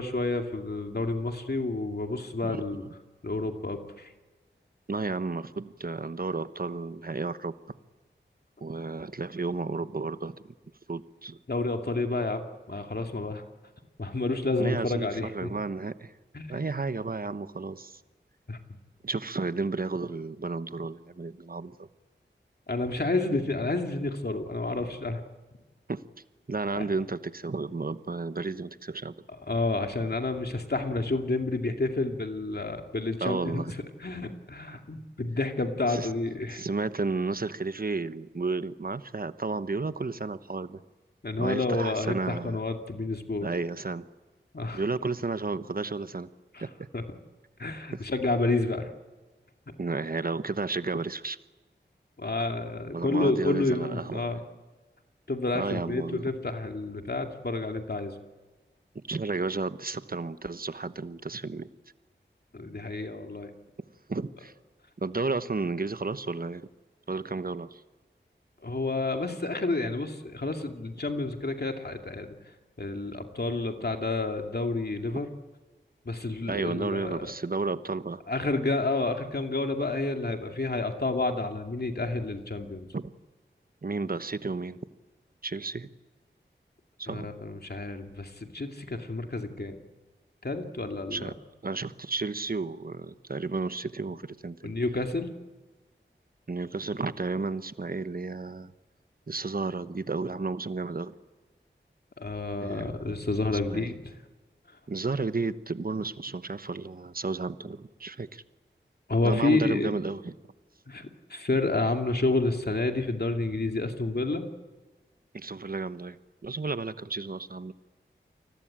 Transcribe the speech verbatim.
شوية في الدوري المصري وببص بقى ل- لأوروبا أكتر. لا يا عم، المفروض دوري أبطال نهائي أوروبا، وهتلاقي في يوم أوروبا برضه هت- المفروض. دوري أبطال إيه بقى يا عم؟ ما خلاص ما بقى ما- ملوش لازم ليه عايزين أتفرج نتفرج بقى عليه. النهائي؟ أي حاجة بقى يا عم وخلاص. نشوف ديمبلي ياخد البالون دور ولا يعمل ايه العبط ده. أنا مش عايز الاتنين- أنا عايز الاثنين يخسروا، أنا ما أعرفش أنا. لا أنا عندي إنتر تكسب، ب- ب- باريس دي ما تكسبش أبدا. اه عشان انا مش هستحمل اشوف ديمبلي بيحتفل بال اه والله. بالتشامبيونز بالضحكه بتاعته س- دي. سمعت إن نصر الخليفي بيقول- ما أعرفش، طبعا بيقولها كل سنة الحوار ده، لان إن هو هو لو يفتح هيفتح سنة. قنوات بين سبورت. أي سنة بيقولها كل سنة عشان ما بياخدهاش ولا سنة. نشجع باريس بقى. يعني لو كده هشجع باريس فشخ. آه، بدل ما كله يقعد كله ينزل على ي- القهوة. اه تفضل قاعد اه في يا عم البيت والله. وتفتح البتاع تتفرج على اللي انت عايزه. اتفرج يا باشا، اقضي السبت الممتاز والحد الممتاز في البيت. دي حقيقه والله. ده الدوري اصلا الانجليزي خلاص ولا ايه؟ فاضل كام جولة اصلا؟ هو بس اخر يعني بص خلاص الشامبيونز كده كده اتحققت. الابطال بتاع ده الدوري ليفر. بس ايوه دوري يلا، بس دوري ابطال بقى. اخر جا... اه اخر كام جوله بقى هي اللي هيبقى فيها هيقطعوا بعض على مين يتاهل للتشامبيونز. مين بقى، سيتي ومين؟ تشيلسي، صح؟ آه مش عارف بس تشيلسي كان في المركز الكام؟ تالت ولا مش عارف. ال... انا شفت تشيلسي وتقريبا والسيتي وفرقتين تاني. نيوكاسل. نيوكاسل وتقريبا اسمها ايه اللي هي لسه ظاهرة جديد أوي، عاملة موسم جامد أوي. آه إيه، لسه ظاهره اسمها ايه؟ جديد. مش ظاهرة جديد، بورنموث مش عارف ولا ساوثهامبتون مش فاكر. هو لا معاه في مدرب جامد أوي. فرقه عامله شغل السنه دي في الدوري الانجليزي استون فيلا. استون فيلا جامدة أوي، استون فيلا بقالها كام سيزون أصلا عاملة.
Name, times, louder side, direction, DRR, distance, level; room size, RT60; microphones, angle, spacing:
voice 1, 0.0-2.8 3.2-4.1 11.5-12.4 12.7-13.4 14.0-15.5 16.3-16.6 18.5-18.6 22.7-25.2 26.7-26.8 29.5-36.6 41.2-43.5 44.5-44.8 46.5-46.6 46.9-47.0 47.6-48.9 52.2-54.4 55.3-58.1 62.5-63.5 68.6-72.3 72.8-75.3 76.0-77.3 78.3-82.9 87.1-89.8 90.4-91.3 94.6-95.3 102.2-104.0 109.1-109.9 110.9-114.4, left 2 dB, 55° left, 4 dB, 2.5 m, -30 dB
voice 2, 2.4-2.9 4.9-7.5 8.6-10.5 10.9-11.4 14.6-16.1 16.5-18.0 19.0-21.9 25.9-26.0 26.5-29.1 33.2-33.7 35.9-36.1 36.5-40.8 41.4-42.6 43.4-44.1 44.7-46.3 46.6-46.7 47.9-48.0 49.8-51.4 52.9-54.3 55.5-56.2 59.1-61.7 64.1-64.5 65.0-66.7 67.1-67.8 76.5-78.2 82.9-83.1 83.8-84.8 85.4-85.9 87.0-87.3 91.1-91.3 91.6-94.7 96.5-98.7 99.3-101.1 102.6-103.0 103.7-103.9 104.9-108.4 109.2-110.4 115.3-117.7, right 3 dB, 50° right, 13 dB, 1.1 m, -32 dB
28.5 x 20.5 x 8.8 m, 1.2 s
wide cardioid pair, 55°, 20 cm